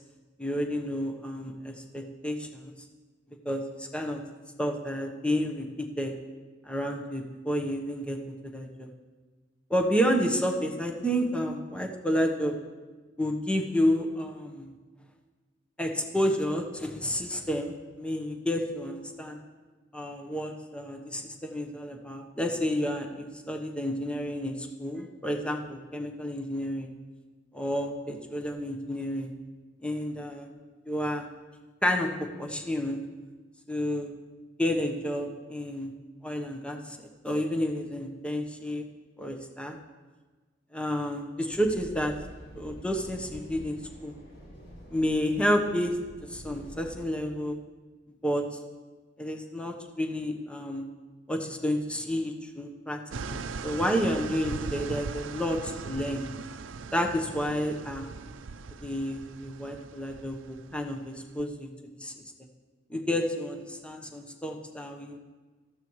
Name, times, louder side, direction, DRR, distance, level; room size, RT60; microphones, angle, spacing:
voice 1, 0.4-2.7 3.4-4.2 4.6-6.1 6.6-8.9 9.7-12.5 13.2-14.7 15.8-19.4 19.9-26.9 27.5-29.3 29.8-30.5 30.9-31.3 31.8-33.0 33.7-34.1 34.6-35.9 36.2-38.8 39.2-39.8 40.7-42.1 42.6-43.8 44.0-44.1 44.9-47.6 48.2-48.4 49.2-50.8 51.3-53.0 53.3-56.2 56.9-58.2 58.8-61.7 62.0-62.1 62.9-65.2, equal, 5° left, 2 dB, 1.0 m, -30 dB
sound 1, 41.5-47.1, equal, 75° left, 4.5 m, -47 dB
sound 2, 53.1-61.4, right 4 dB, 80° right, 0.5 m, -39 dB
19.5 x 14.0 x 3.2 m, 1.4 s
head